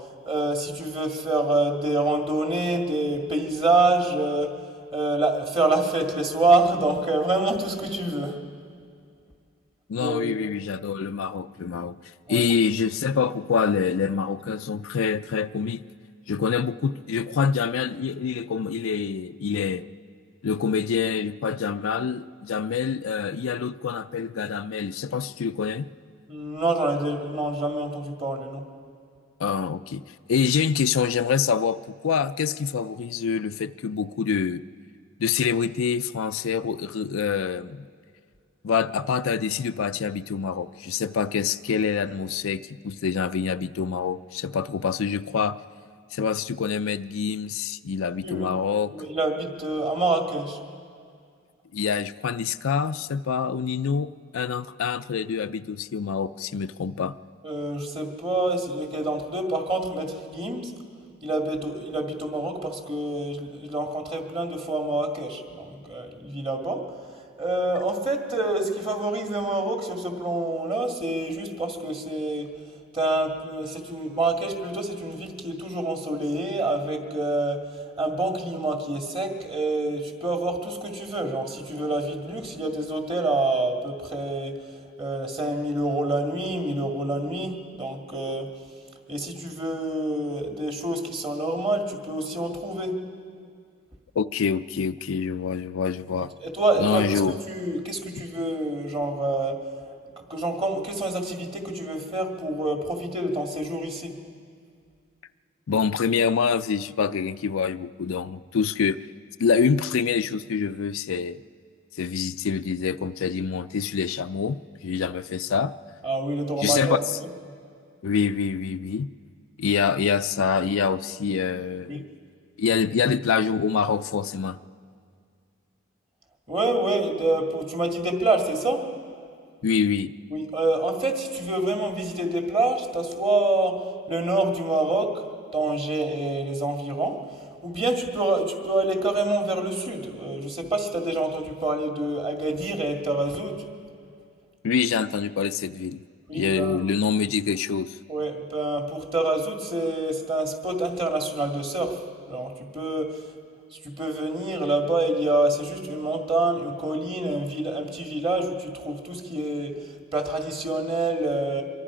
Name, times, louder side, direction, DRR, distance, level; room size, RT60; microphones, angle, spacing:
voice 1, 0.3-4.5 4.9-8.4 10.0-10.4 12.3-12.4 26.3-28.6 48.2-48.5 48.9-50.6 57.4-60.7 61.2-66.8 67.4-72.5 72.9-77.6 78.0-84.5 85.0-88.5 89.1-93.0 96.2-97.2 97.5-99.6 100.3-104.2 116.0-117.0 121.9-122.0 126.5-128.8 130.3-135.2 135.5-137.2 137.6-143.6 146.3-146.8 148.1-152.0 152.3-153.2 153.8-159.8 160.1-161.6, right 2 dB, 25° right, 2 dB, 2.0 m, -26 dB
voice 2, 9.9-12.0 12.3-15.8 16.3-19.9 20.4-25.9 29.4-30.0 30.3-34.6 35.2-37.9 38.6-45.6 46.1-48.9 51.7-54.1 54.3-57.1 94.2-96.3 96.8-97.4 105.7-109.0 109.4-111.4 112.0-115.7 116.6-117.0 118.0-119.1 119.6-122.0 122.6-124.6 129.6-130.1 144.6-146.0 146.3-148.0, left 6 dB, 85° left, 12 dB, 0.4 m, -26 dB
24.5 x 23.5 x 5.0 m, 2.2 s
head